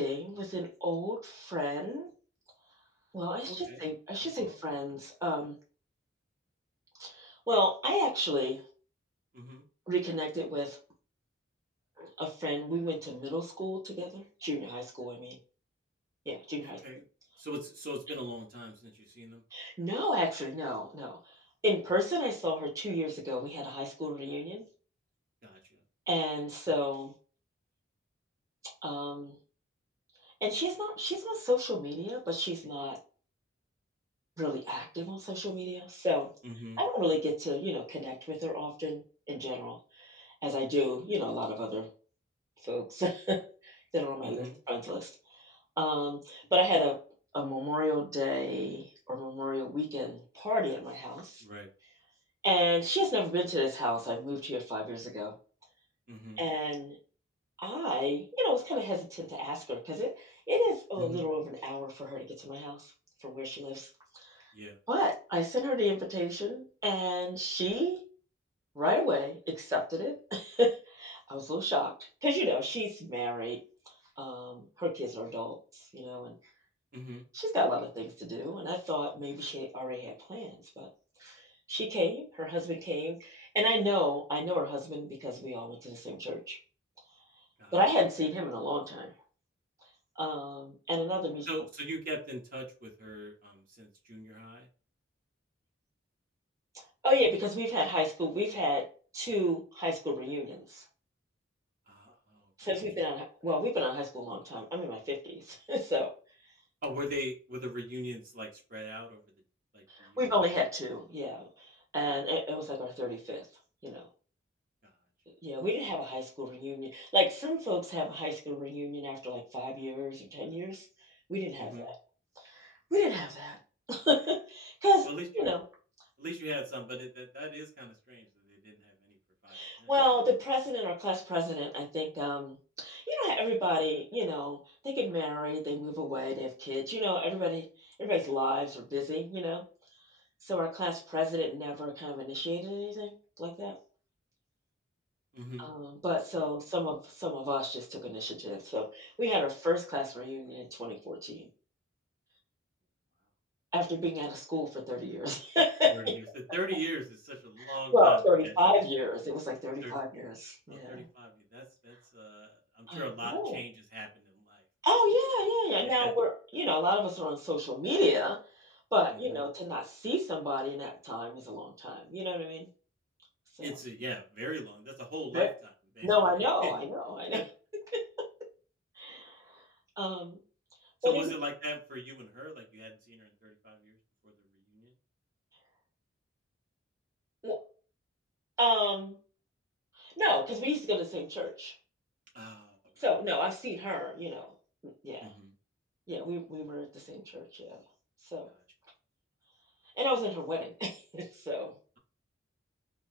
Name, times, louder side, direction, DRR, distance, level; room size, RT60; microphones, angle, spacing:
voice 1, 0.0-2.1 3.1-5.5 7.0-8.6 9.9-10.8 12.0-15.4 16.3-16.8 19.5-21.3 21.6-24.6 26.1-27.1 28.8-29.3 30.4-33.0 34.4-36.3 36.8-41.9 42.6-45.1 45.4-47.0 47.3-51.4 52.4-55.3 56.4-56.9 57.6-62.9 63.2-63.9 64.1-64.4 64.9-68.0 68.7-71.9 72.2-73.6 74.2-76.3 77.3-80.9 81.2-81.4 81.7-86.6 87.7-89.1 90.2-91.5 97.0-98.9 99.1-100.8 102.6-106.1 109.9-111.7 111.9-113.4 113.8-114.1 115.4-120.9 121.3-121.9 122.4-123.6 123.9-125.1 125.3-125.6 129.5-134.6 134.8-139.6 140.4-143.1 143.4-143.8 145.6-151.5 153.7-156.1 157.7-161.1 162.9-163.6 164.8-168.4 168.9-172.7 175.3-175.5 176.0-177.4 177.9-178.0 179.0-179.4 180.0-180.4 181.0-181.3 187.4-187.6 188.6-189.2 190.0-191.7 193.0-194.4 195.0-195.2 196.1-197.8 198.3-198.5 200.0-201.7, left 1 dB, 15° right, -1 dB, 0.8 m, -31 dB
voice 2, 3.4-3.9 4.2-4.6 9.3-9.6 16.6-17.0 17.4-19.4 25.4-25.6 36.4-36.8 44.2-44.6 51.4-51.7 56.1-56.4 61.0-61.2 64.5-64.8 76.9-77.2 87.6-87.7 91.5-94.7 101.9-102.5 106.8-109.2 109.7-110.2 121.6-121.9 125.0-125.2 126.2-129.2 129.4-129.9 145.3-145.7 146.4-146.5 155.9-156.2 156.5-158.2 158.4-158.5 159.8-160.0 160.7-164.6 165.8-166.1 173.6-175.5 175.9-176.1 176.6-176.7 177.3-177.4 181.0-184.0 184.2-184.3 184.7-184.9 192.3-192.8 195.2-195.5, equal, 50° right, 0 dB, 0.9 m, -41 dB
2.8 x 2.3 x 3.1 m, 0.36 s
head